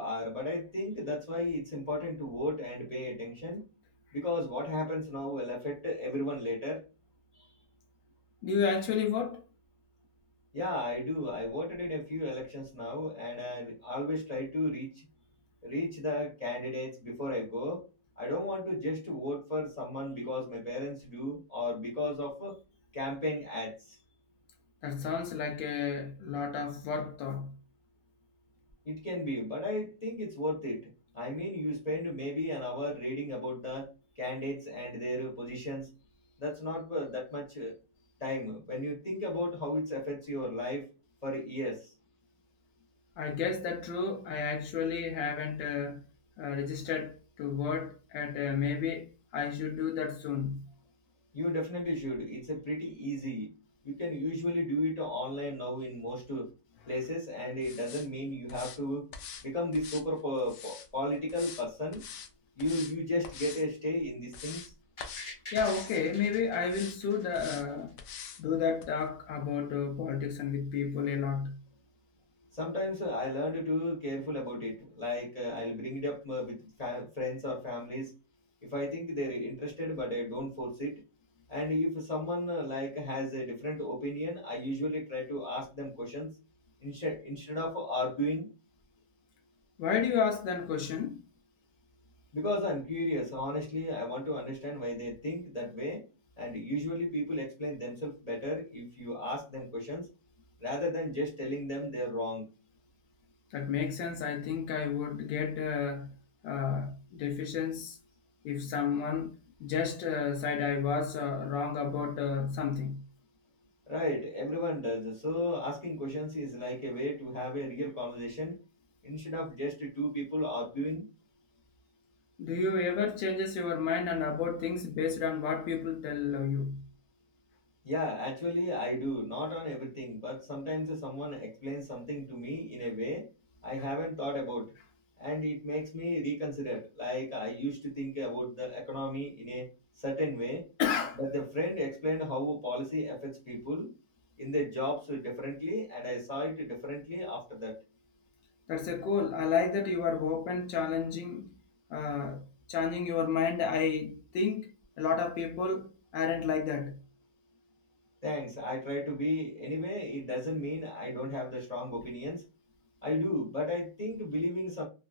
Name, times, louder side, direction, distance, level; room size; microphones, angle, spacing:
voice 1, 0.0-3.7 4.1-6.8 7.4-7.5 10.5-15.1 15.6-17.8 18.2-22.5 22.9-24.0 28.8-33.9 34.2-35.9 36.4-37.7 38.2-40.9 41.2-41.9 51.3-53.5 53.8-56.5 56.9-59.1 59.4-62.0 62.6-64.7 72.5-78.1 78.6-80.9 81.5-86.3 86.8-88.5 92.3-96.0 96.4-100.1 100.6-102.5 113.9-118.6 119.0-121.1 127.8-133.3 133.6-134.7 135.2-139.7 140.0-140.6 141.2-143.9 144.4-147.7 158.2-162.4 163.0-164.8, left 1 dB, 55° left, 0.4 m, -34 dB
voice 2, 8.4-9.4 24.8-27.5 43.2-46.0 46.4-50.6 65.5-67.9 68.4-71.6 89.8-91.2 103.5-106.1 106.4-108.0 108.4-109.3 109.6-113.0 122.4-126.8 140.8-141.2 148.7-151.5 151.9-154.7 155.0-157.0, left 6 dB, 90° left, 1.3 m, -31 dB
sound 1, 57.6-58.1 58.5-58.8 59.1-59.5 59.7-60.9 61.3-61.6 61.9-62.3 62.6-62.9 63.2-63.6 64.0-64.7 65.0-65.3 65.6-66.0 66.7-67.0 67.3-67.6 68.0-68.4 68.8-68.9, left 7 dB, 75° left, 1.1 m, -44 dB
sound 2, 65.0-67.9 68.3-68.4, left 2 dB, 40° left, 0.8 m, -46 dB
3.8 x 2.4 x 2.3 m
omnidirectional pair, 2.0 m